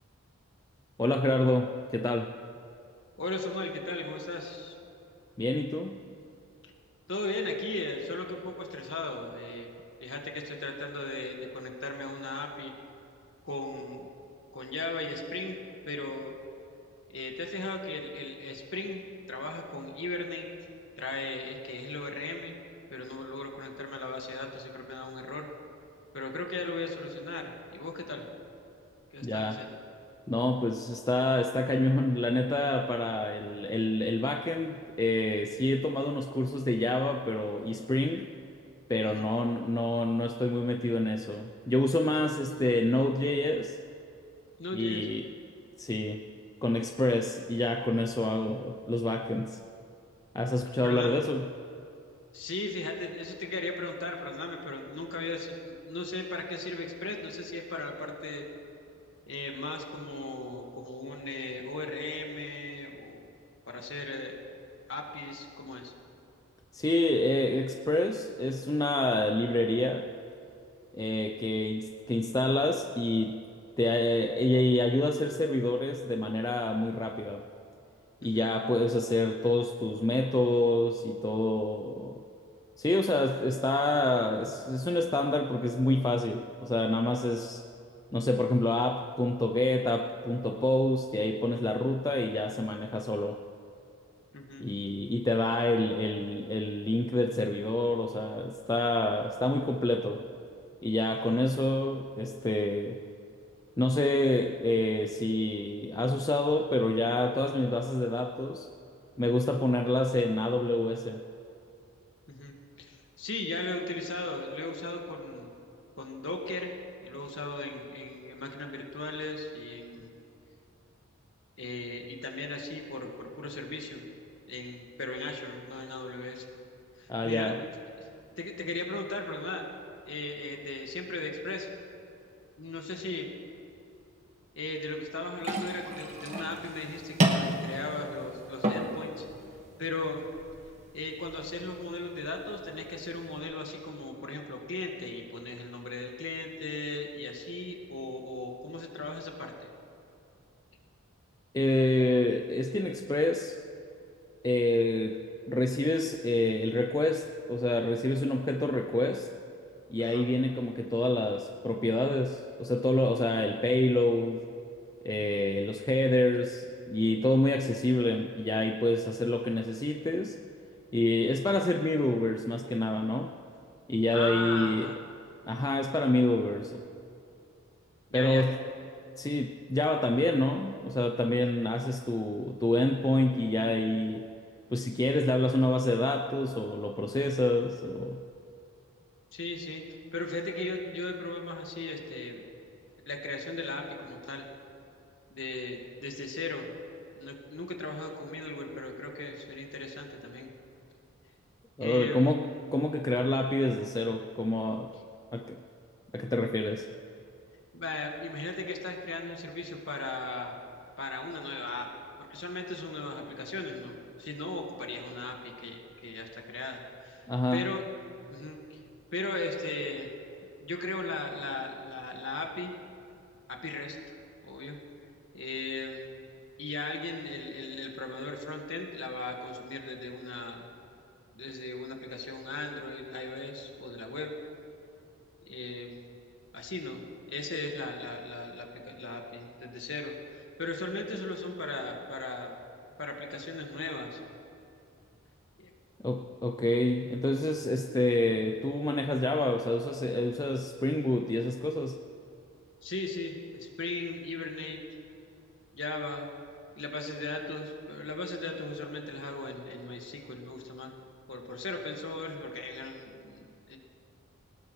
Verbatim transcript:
Hola Gerardo, ¿qué tal? Hola Samuel, ¿qué tal? ¿Cómo estás? ¿Bien y tú? Todo bien aquí, eh, solo que un poco estresado. Eh, fíjate que estoy tratando de, de conectarme a una A P I con, con Java y Spring, pero eh, ¿te has fijado que el, el Spring trabaja con Hibernate, trae el que es el O R M, pero no logro conectarme a la base de datos, siempre me da un error, pero creo que ya lo voy a solucionar. ¿Y vos qué tal? ¿Qué estás haciendo? Ya. No, pues está, está cañón. La neta, para el, el, el backend, eh, sí he tomado unos cursos de Java, pero y Spring, pero no, no, no estoy muy metido en eso. Yo uso más este Node.js Node.js. y sí, con Express y ya con eso hago los backends. ¿Has escuchado Pero hablar de la, eso? Sí, fíjate, eso te quería preguntar, perdóname, pero nunca había, no sé para qué sirve Express, no sé si es para la parte eh, más como, como un eh, O R M o para hacer eh, A P Is, ¿cómo es? Sí, eh, Express es una librería eh, que, que instalas y te eh, y ayuda a hacer servidores de manera muy rápida. Y Ujú. ya puedes hacer todos tus métodos y todo. Sí, o sea, está, es, es un estándar porque es muy fácil. O sea, nada más es, no sé, por ejemplo, app.get, app.post, y ahí pones la ruta y ya se maneja solo Ujú. y, y te da el, el- el link del servidor, o sea, está, está muy completo. Y ya con eso, este, no sé eh, si has usado, pero ya todas mis bases de datos me gusta ponerlas en A W S. Ujú. Sí, ya lo he utilizado, lo he usado con, con Docker, lo he usado en, en máquinas virtuales y en eh, y también así por, por puro servicio, en, pero en Azure, no en A W S. Ah, Mira, ya. te, te quería preguntar, ¿verdad? Eh, eh, de, siempre de Express. No sé si eh, de lo que estabas hablando era de, de una A P I, me dijiste que creaba los, los endpoints, pero eh, cuando haces los modelos de datos tenés que hacer un modelo así como, por ejemplo, cliente y pones el nombre del cliente y así, o, o cómo se trabaja esa parte. Eh, es que en Express eh, recibes eh, el request, o sea, recibes un objeto request y ahí Ajá. viene como que todas las propiedades, o sea, todo lo- o sea, el payload, eh, los headers y todo muy accesible. Y ya ahí puedes hacer lo que necesites y es para hacer middlewares más que nada, ¿no? Y ya de Ah, ajá. ahí, ajá, es para middlewares. Ya, ya. Pero sí, Java también, ¿no? O sea, también haces tu, tu endpoint y ya ahí, pues si quieres, le hablas a una base de datos o lo procesas. O... Sí, sí. Pero fíjate que yo, yo he probado más así, este, la creación de la A P I como tal, de, desde cero. No- nunca he trabajado con middleware, pero creo que sería interesante también. Órale, Eh, ¿cómo, cómo que crear la A P I desde cero? ¿Cómo, a qué, a qué te refieres? Va, imagínate que estás creando un servicio para, para una nueva app, porque usualmente son nuevas aplicaciones, ¿no? Si no, ocuparías una A P I que, que ya está creada. Ajá, Pero, ujú, pero este, yo creo la, la, la, la A P I, A P I REST, obvio, eh, y alguien, el, el, el programador frontend, la va a consumir desde una, desde una aplicación Android, iOS o de la web. Eh, así no, esa es la, la, la, la aplica- la A P I desde cero. Pero usualmente solo son para, para, para aplicaciones nuevas. o- ok. Entonces, este, tú manejas Java, o sea, usas, eh, usas Spring Boot y esas cosas. Sí, sí, Spring, Hibernate, Java, y las bases de datos. Pero las bases de datos usualmente las hago en, en MySQL, me gusta más. Por, por ser open source, porque eh,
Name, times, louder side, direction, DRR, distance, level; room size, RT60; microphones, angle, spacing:
voice 1, 1.0-2.3 5.4-6.0 29.2-29.6 30.3-38.3 38.9-43.8 44.7-45.3 45.8-46.3 46.6-49.6 50.3-51.5 66.7-70.1 70.9-73.4 73.8-77.5 78.2-82.2 82.8-87.6 88.1-93.4 94.6-100.3 100.8-103.0 103.8-108.7 109.2-111.2 127.1-127.6 151.5-153.6 154.4-155.2 155.5-159.3 159.9-164.4 165.0-170.4 170.9-173.3 173.9-174.9 175.5-176.8 178.1-178.6 179.2-184.3 184.7-188.2 201.8-202.4 202.7-204.9 205.3-205.6 206.1-206.9 217.3-217.7 246.0-252.0, left 1 dB, 15° left, 4 dB, 0.4 m, -28 dB
voice 2, 3.2-4.8 7.1-9.7 10.0-12.7 13.4-14.1 14.5-16.3 17.1-19.0 19.3-20.5 21.0-22.5 22.9-25.5 26.1-28.3 29.1-29.8 39.1-39.3 44.6-45.1 50.8-51.2 52.3-58.4 59.3-63.3 63.7-64.4 64.9-65.9 78.2-78.5 94.3-94.6 101.2-101.4 112.3-115.5 116.0-116.8 117.0-120.1 121.6-124.0 124.5-126.5 127.0-127.5 128.4-129.7 130.1-131.7 132.6-133.3 134.6-139.3 139.8-140.2 140.9-149.7 160.0-160.2 165.2-165.4 174.1-175.0 178.1-178.5 189.3-189.8 190.1-192.5 193.1-194.5 195.3-196.7 197.1-200.5 201.8-202.3 203.3-203.5 207.7-210.5 211.0-217.9 218.3-218.8 219.1-220.1 220.6-222.7 223.5-224.0 224.4-224.8 225.3-226.0 226.6-230.7 231.3-234.3 235.4-236.0 236.5-237.0 237.3-242.6 243.0-244.2 245.6-245.7 247.7-247.9 252.8-254.8 255.7-256.3 256.8-260.9 261.3-263.8, left 2 dB, 60° left, 2 dB, 1.7 m, -37 dB
sound 1, 135.4-143.4, right 1 dB, 30° right, 1.5 m, -34 dB
21.0 x 19.0 x 3.2 m, 2.6 s
head